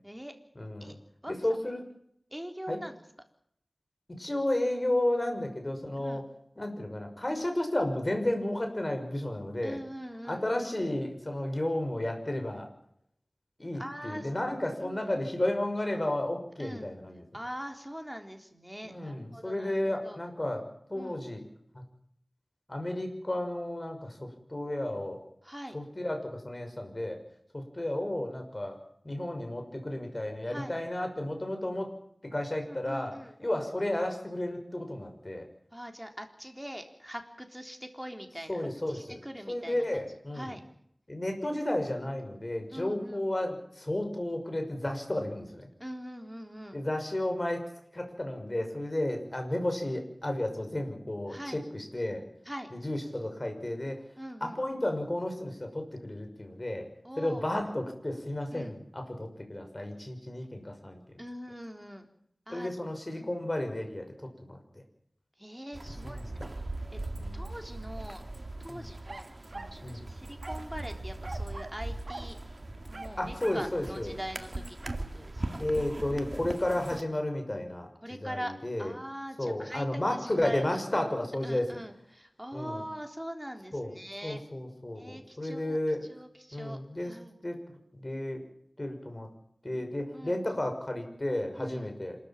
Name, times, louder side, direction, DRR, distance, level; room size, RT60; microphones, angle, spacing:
voice 1, 0.6-1.0 1.3-1.8 2.7-2.8 4.2-6.2 6.6-9.8 10.3-12.7 13.6-17.2 18.8-20.6 20.9-21.4 21.7-21.8 22.7-25.2 25.7-27.2 27.5-28.8 29.0-31.9 32.2-33.1 33.4-35.4 38.5-39.2 39.5-40.6 41.1-45.7 46.7-47.6 47.9-52.2 52.7-54.0 54.4-56.9 57.2-61.0 62.5-64.6 66.0-66.5 67.2-67.4 68.7-68.9 69.8-70.0 73.2-74.2 75.6-78.9 79.4-81.7 82.5-82.8 83.7-83.9 84.2-86.0 86.5-87.1 87.4-87.6 87.9-88.4 88.8-89.3 89.6-92.2, left 1 dB, 35° left, 4 dB, 6.1 m, -32 dB
voice 2, 2.3-2.9 6.0-6.2 9.6-10.5 13.7-14.3 14.8-15.4 16.6-16.9 17.3-20.2 20.9-21.2 25.4-25.8 30.5-30.8 32.7-33.3 35.7-40.1 40.3-40.6 42.7-43.2 45.8-46.8 51.3-51.6 52.5-52.7 54.2-54.6 57.0-57.5 58.5-58.8 61.2-62.1 62.5-62.7 63.2-63.5 65.4-66.6 66.9-67.0 67.3-68.2 68.6-72.4 72.9-75.6 78.0-78.5 78.8-80.8 81.4-84.4 84.9-85.8 86.1-87.3 90.1-90.4 91.6-91.9, equal, 5° right, 4 dB, 3.7 m, -42 dB
sound 1, 65.7-77.0, right 2 dB, 50° right, 2.0 m, -40 dB
sound 2, 69.1-69.8 70.4-70.7 71.2-71.8 72.1-72.3 72.9-73.7 74.8-75.1, right 2 dB, 70° right, 1.9 m, -44 dB
27.0 x 13.5 x 8.8 m, 0.71 s
wide cardioid pair, 50°, 0 cm